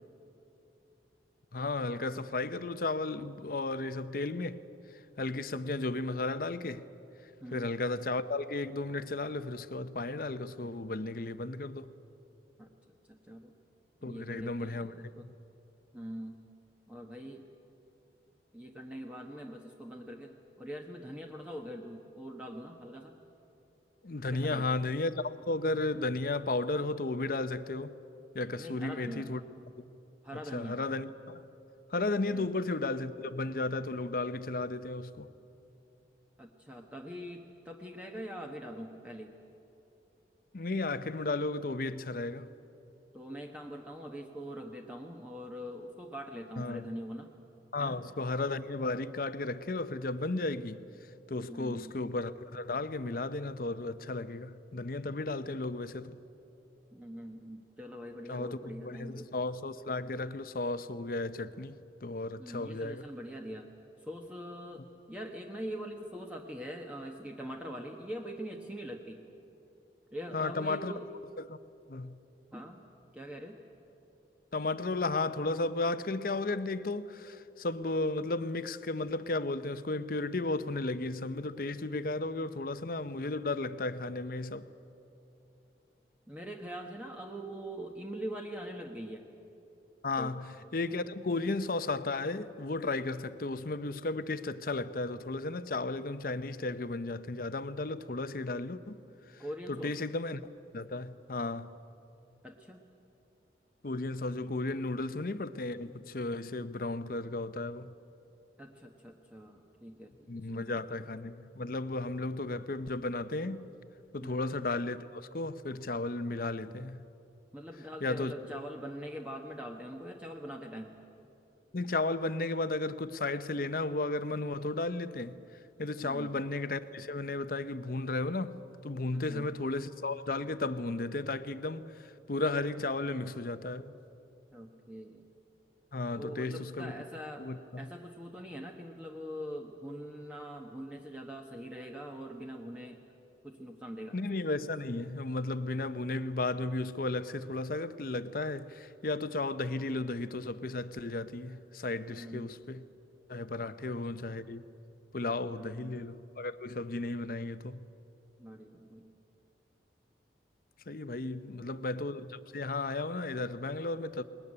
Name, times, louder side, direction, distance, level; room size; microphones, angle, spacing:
voice 1, 1.5-4.6 4.9-6.8 7.5-11.9 14.0-15.3 24.0-27.9 28.3-29.4 30.5-31.4 31.9-35.3 40.5-42.5 46.6-46.9 47.7-50.8 51.3-56.2 58.3-63.0 70.3-70.9 71.4-71.6 71.9-72.2 74.5-84.7 90.0-99.0 99.3-101.7 103.8-107.9 110.3-113.7 114.1-117.0 118.0-118.3 121.7-125.4 125.8-128.6 128.8-133.9 135.9-136.9 137.4-137.9 144.1-152.8 153.3-154.6 155.1-157.9 160.9-164.2, left 2 dB, 55° left, 0.7 m, -34 dB
voice 2, 13.1-13.5 14.0-15.3 15.9-16.4 16.9-17.4 18.5-23.1 24.3-24.7 28.6-29.3 30.2-30.8 32.3-32.5 36.4-39.3 43.1-47.3 47.8-48.0 51.5-52.0 56.9-59.3 62.4-63.7 64.0-69.2 70.1-71.1 72.5-72.8 73.1-73.6 86.3-89.2 90.2-90.3 99.4-99.9 102.4-102.8 108.6-110.7 114.2-114.4 117.5-121.0 126.0-126.4 129.1-129.5 134.5-135.2 136.1-137.5 137.8-143.0 143.4-144.2 152.1-152.5 153.7-153.8 155.5-156.0 158.4-159.1 161.3-161.8, equal, 10° right, 1.1 m, -43 dB
20.5 x 20.5 x 9.8 m
head